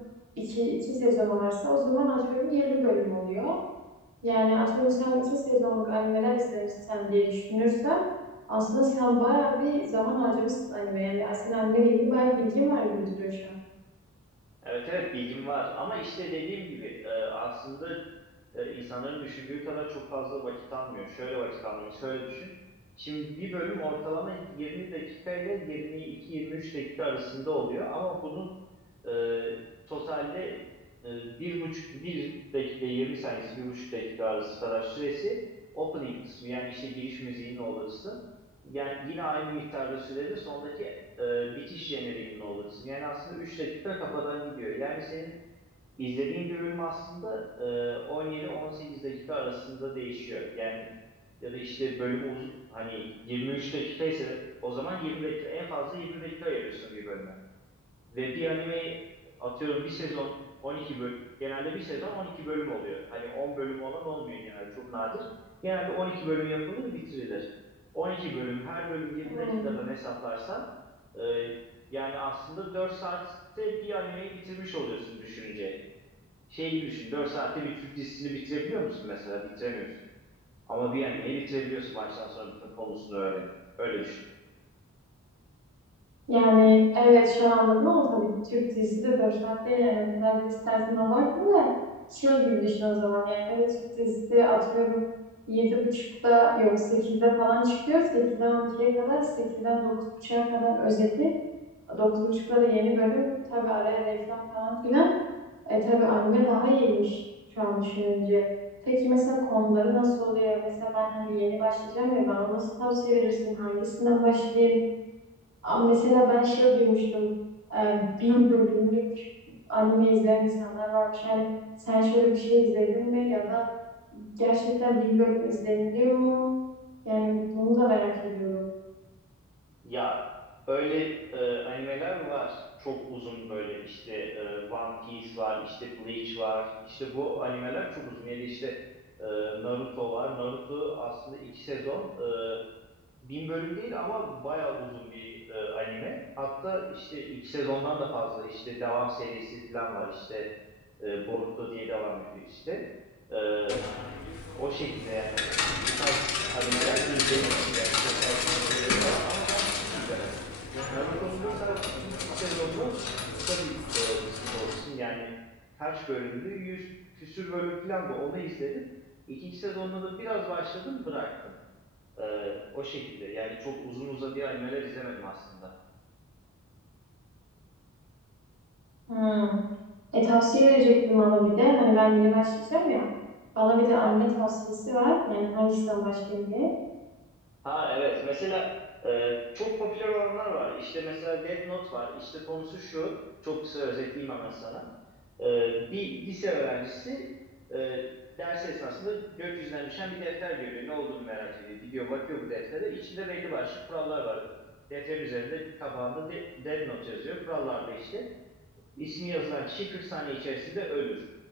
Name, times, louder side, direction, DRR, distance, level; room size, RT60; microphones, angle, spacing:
voice 1, 0.5-3.6 4.2-8.0 8.5-13.6 69.2-69.6 86.3-91.7 92.1-95.0 95.5-99.9 100.2-101.4 101.9-105.1 105.7-107.2 107.6-108.4 108.8-114.8 115.6-117.3 117.7-119.2 119.7-121.4 121.9-123.7 124.1-126.5 127.0-128.7 179.1-179.7 180.1-183.1 183.5-186.7, equal, 65° right, -5 dB, 1.0 m, -24 dB
voice 2, 14.6-18.0 18.5-22.5 23.0-28.5 29.0-29.6 29.9-30.6 31.0-35.4 35.7-38.2 38.6-45.3 46.0-50.9 51.4-57.3 58.1-59.0 59.4-65.2 65.6-67.5 67.9-70.7 71.1-71.5 71.9-75.7 76.5-79.9 80.7-83.5 83.8-84.2 129.8-130.2 130.7-138.8 139.2-142.6 143.2-150.5 151.0-152.8 153.3-153.8 154.6-160.4 160.9-163.0 163.3-165.3 165.8-166.8 167.1-168.8 169.3-171.5 172.2-175.7 184.0-184.1 187.6-188.7 189.0-193.1 193.4-194.9 195.4-197.3 197.7-198.0 198.3-204.6 204.9-208.3 209.0-211.2, right 1 dB, 5° right, -8 dB, 0.4 m, -34 dB
sound 1, 153.7-164.8, left 4 dB, 80° left, 0.4 m, -31 dB
3.9 x 2.2 x 2.7 m, 1.1 s
head